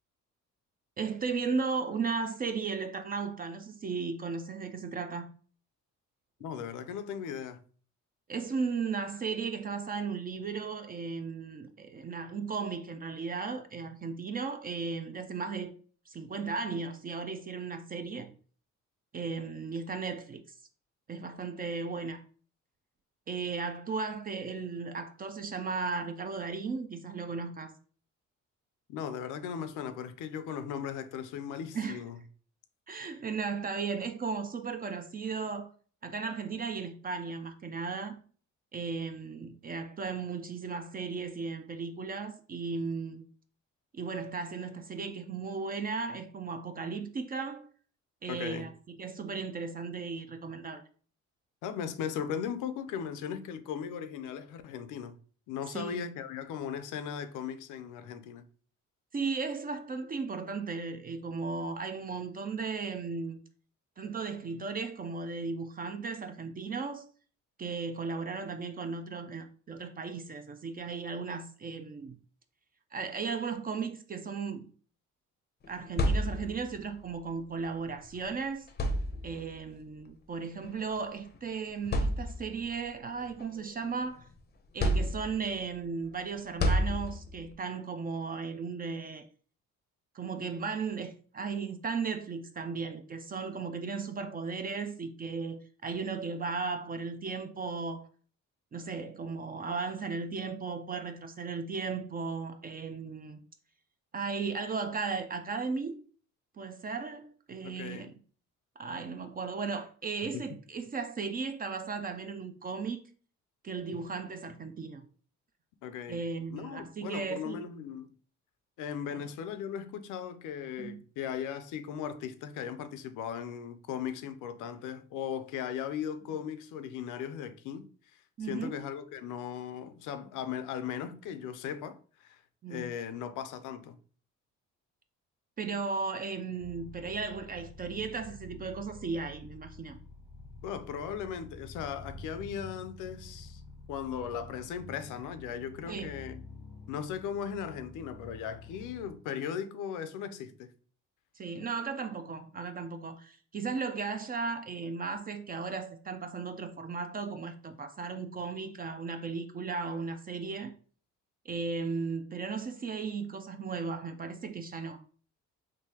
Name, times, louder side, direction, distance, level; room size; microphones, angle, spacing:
voice 1, 1.0-5.3 8.3-15.7 16.1-18.3 19.1-20.6 21.1-22.2 23.3-27.8 31.7-32.0 32.9-35.7 36.0-38.2 38.7-43.2 44.0-47.7 48.2-50.8 55.7-56.0 59.1-63.4 64.0-67.1 67.6-72.2 72.9-74.7 75.7-78.7 79.2-84.3 84.7-89.3 90.1-98.1 98.7-103.4 104.1-106.0 106.6-108.1 108.8-113.0 113.6-115.0 116.1-117.7 119.1-119.2 120.8-121.0 128.4-128.8 132.6-132.9 135.6-140.0 145.9-146.2 151.4-160.8 161.5-165.0, right 4 dB, 30° right, 0.4 m, -36 dB
voice 2, 6.4-7.6 28.9-32.2 32.9-33.0 48.3-48.7 51.6-55.2 55.5-58.4 107.6-108.1 110.2-110.4 115.8-116.2 116.5-118.1 118.8-132.4 132.7-134.0 140.6-143.6 143.9-146.4 146.9-150.7, left 8 dB, 90° left, 0.5 m, -38 dB
sound 1, 75.6-76.8 78.0-78.2 78.7-79.5 80.6-80.8 81.3-81.4 81.8-82.7 83.2-84.2 84.8-85.6 86.6-87.5, equal, 35° left, 0.6 m, -30 dB
sound 2, 136.6-149.1, left 3 dB, 15° right, 1.5 m, -49 dB
3.7 x 2.6 x 2.8 m
cardioid pair, 90°, 30 cm